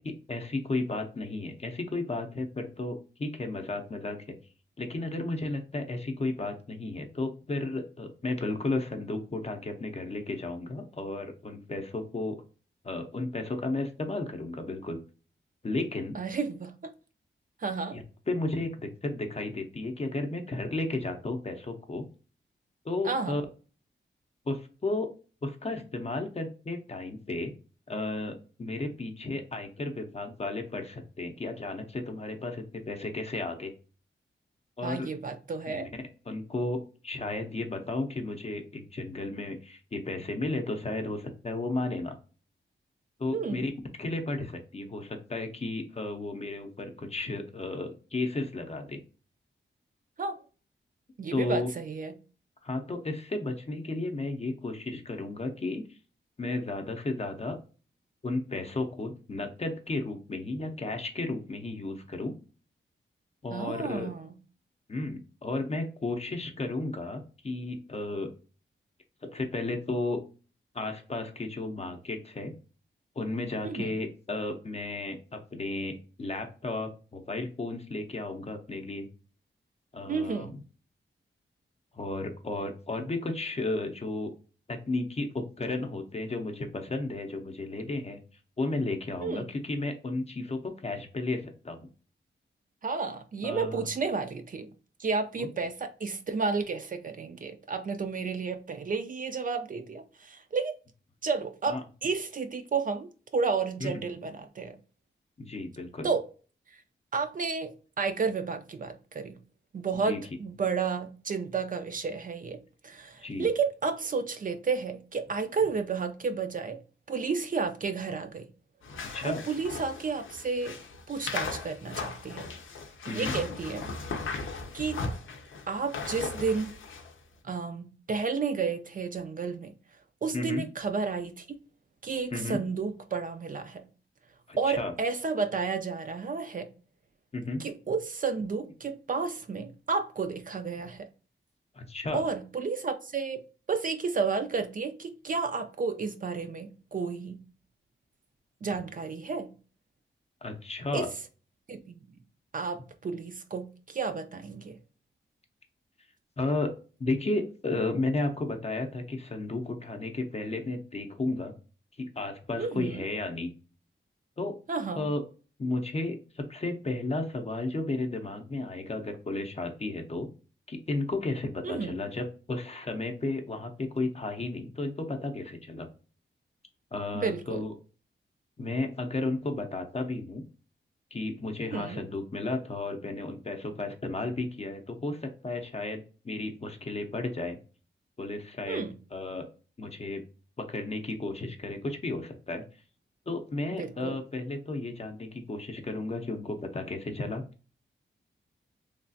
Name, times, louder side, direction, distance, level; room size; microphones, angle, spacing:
voice 1, 0.3-4.4 4.8-12.4 12.8-15.0 15.6-16.2 17.9-22.1 22.8-23.4 24.5-25.1 25.4-27.5 27.9-33.7 34.8-35.1 35.7-35.9 36.3-36.8 37.0-42.2 43.2-43.7 44.0-49.0 51.3-51.7 52.6-55.8 56.4-57.6 58.2-62.3 63.4-64.1 64.9-68.3 69.3-70.2 70.7-72.5 73.2-79.1 79.9-80.6 81.9-84.3 84.7-88.2 88.6-91.9 93.4-93.9 95.4-95.5 101.7-101.8 103.8-104.0 105.4-106.1 110.0-110.2 113.2-113.5 119.0-119.4 123.1-123.4 130.3-130.7 132.3-132.6 134.5-134.9 137.3-137.6 141.7-142.2 150.4-151.1 156.4-156.7 157.0-161.5 162.0-163.5 164.4-164.5 164.9-165.2 165.6-170.3 170.7-175.9 176.9-177.7 178.6-180.4 181.1-187.6 188.2-189.4 189.8-190.2 190.6-192.6 193.3-197.4, left 2 dB, 30° left, 0.6 m, -33 dB
voice 2, 16.1-16.9 17.6-18.0 23.0-23.4 34.8-35.9 43.3-43.6 50.2-50.4 51.2-52.1 63.5-64.4 73.6-73.9 80.1-80.5 89.2-89.5 92.8-94.7 95.0-100.7 101.2-104.8 106.0-106.3 106.7-106.8 107.1-109.4 109.7-112.6 112.8-116.8 117.1-118.5 119.2-120.8 121.1-122.5 123.1-123.8 124.7-125.0 125.7-126.7 127.4-129.8 130.2-131.6 132.0-133.8 134.6-136.7 137.6-141.1 142.1-143.4 143.7-147.4 148.6-149.5 150.9-151.1 151.7-151.9 152.5-154.8 162.6-163.0 164.7-165.1 171.6-172.0 177.1-177.7 181.7-182.0 188.7-188.9 193.7-194.2, right 5 dB, 45° right, 0.4 m, -32 dB
sound 1, 118.8-127.1, left 4 dB, 80° left, 0.6 m, -37 dB
3.2 x 2.3 x 2.5 m
wide cardioid pair, 130°, 20 cm